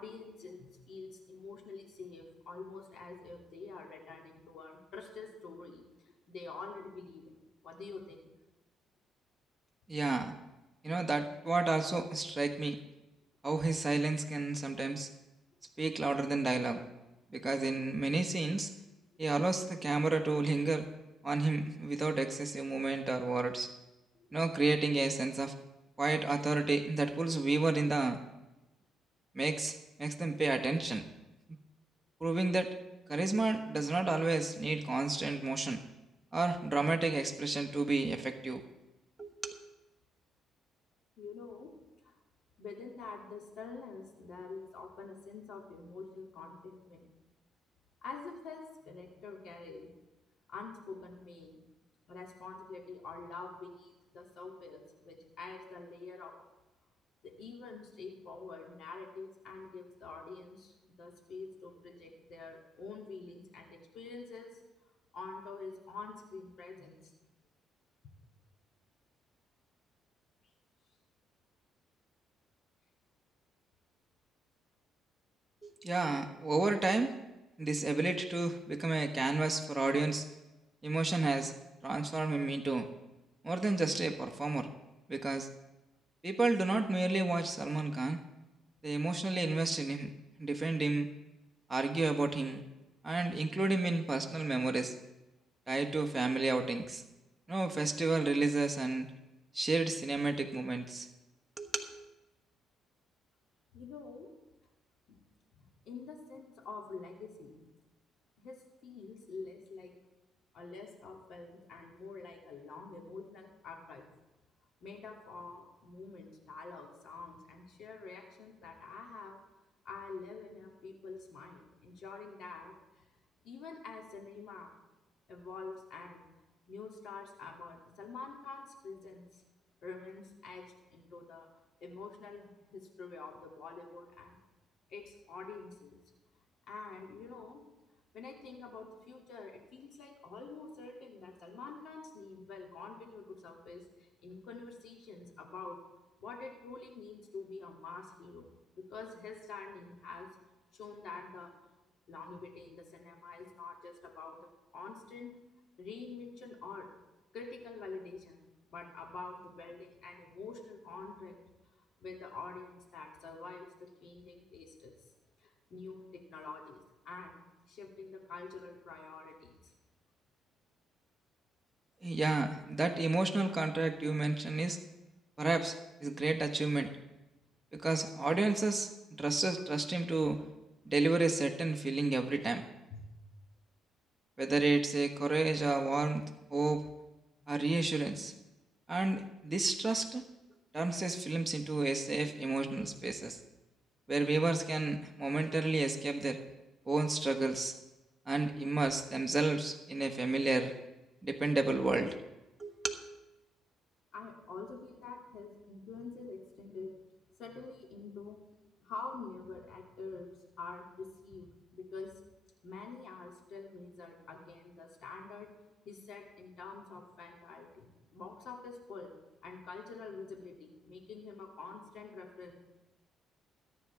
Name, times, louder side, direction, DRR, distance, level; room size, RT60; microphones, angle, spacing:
voice 1, 0.0-8.3 24.1-24.3 41.2-41.7 42.0-42.2 42.6-47.1 48.0-49.9 50.5-51.6 52.1-56.4 57.2-64.5 65.1-67.1 103.7-104.3 105.1-105.2 105.5-107.6 108.4-110.0 110.5-114.1 114.8-119.4 119.8-123.1 123.4-124.8 125.3-126.2 126.7-129.4 129.8-131.5 131.8-134.4 134.9-136.0 136.7-137.6 138.1-145.8 146.2-148.5 148.8-150.3 150.7-151.5 152.1-155.3 155.8-156.9 157.3-158.4 158.7-161.4 162.0-165.0 165.4-167.4 167.7-169.7 182.9-183.0 204.1-206.9 207.4-208.4 208.8-210.3 210.6-212.1 212.6-215.5 215.9-219.1 219.4-222.6, left 4 dB, 65° left, 1 dB, 2.7 m, -47 dB
voice 2, 9.9-10.3 10.8-12.8 13.4-15.1 15.8-16.8 17.3-18.7 19.2-20.9 21.2-23.7 24.3-25.5 26.0-28.2 29.3-31.1 32.2-32.7 33.1-35.8 36.3-38.6 39.2-39.5 75.6-77.1 77.6-80.3 80.8-81.5 81.8-82.9 83.4-84.7 85.1-85.5 86.2-88.2 88.8-90.1 90.4-91.1 91.7-92.6 93.0-94.9 95.7-97.0 97.5-99.1 99.5-101.1 101.6-101.9 172.0-174.8 175.4-176.9 177.7-178.9 179.2-180.4 180.8-182.6 184.4-186.2 186.5-186.9 187.5-188.3 188.9-190.2 190.7-193.4 194.1-196.4 196.9-197.7 198.3-200.7 201.2-202.2 202.6-203.0, right 3 dB, 15° right, 2 dB, 1.2 m, -31 dB
21.5 x 9.8 x 3.6 m, 1.0 s
cardioid pair, 95°, 0 cm